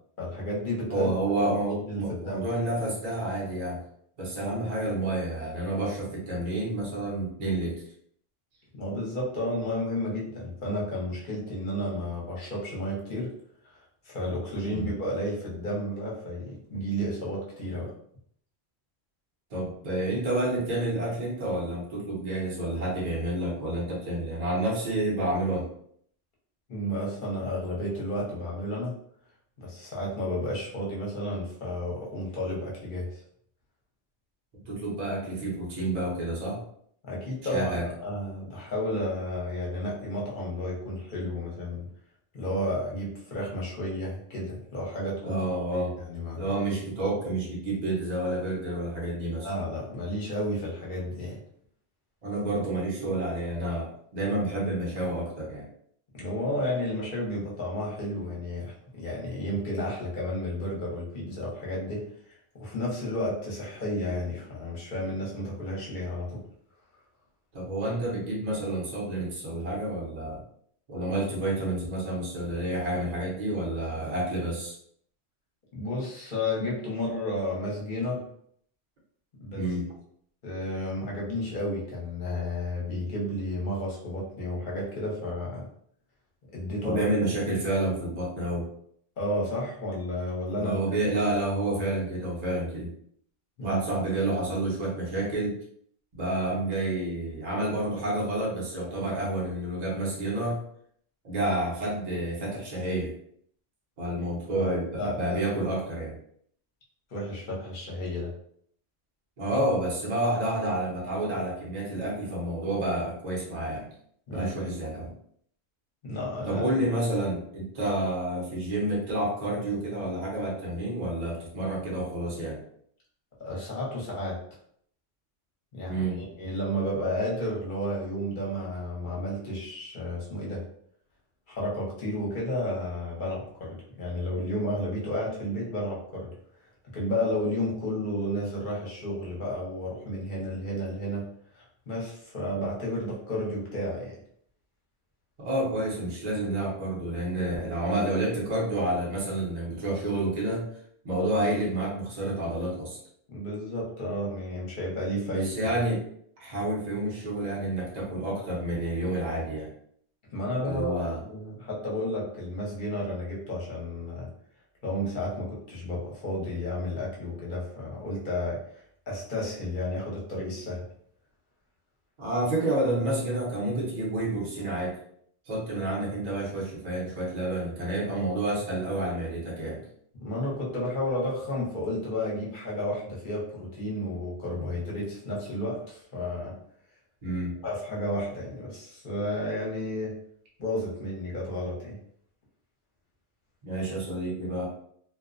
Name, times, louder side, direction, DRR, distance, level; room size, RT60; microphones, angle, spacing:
voice 1, 0.2-1.1 1.8-2.5 8.7-13.3 13.6-13.8 14.0-17.9 26.7-28.9 29.6-33.2 37.0-37.7 38.0-41.9 42.3-45.4 45.7-46.5 49.4-51.4 56.1-62.1 62.6-66.4 75.7-78.3 79.4-79.6 80.4-85.7 86.5-87.1 89.2-90.8 91.2-91.3 93.6-93.8 104.6-104.7 105.0-105.4 107.1-108.3 114.3-114.5 116.0-116.9 123.4-124.4 125.7-130.6 131.5-136.3 136.9-141.2 141.5-144.2 153.3-155.7 160.3-164.3 164.8-170.8 180.2-186.5 187.6-190.1 190.6-192.0, left 1 dB, 50° left, -4 dB, 0.9 m, -32 dB
voice 2, 0.9-3.8 4.2-7.8 14.6-14.9 19.5-25.7 34.7-36.6 37.4-37.9 45.2-45.9 46.4-49.5 52.2-55.7 67.5-70.4 70.9-74.7 79.6-79.9 86.8-88.7 90.6-92.9 93.6-95.6 96.1-100.6 101.2-103.2 104.0-106.2 109.4-113.9 114.3-115.1 116.4-122.6 125.8-126.2 145.4-150.7 151.0-153.0 155.3-156.0 156.4-159.7 160.6-161.2 172.2-175.0 175.5-179.9 184.6-184.7 187.2-187.5 193.6-194.6, right 1 dB, 45° right, -4 dB, 0.8 m, -29 dB
2.4 x 2.1 x 2.5 m, 0.65 s
omnidirectional pair, 1.1 m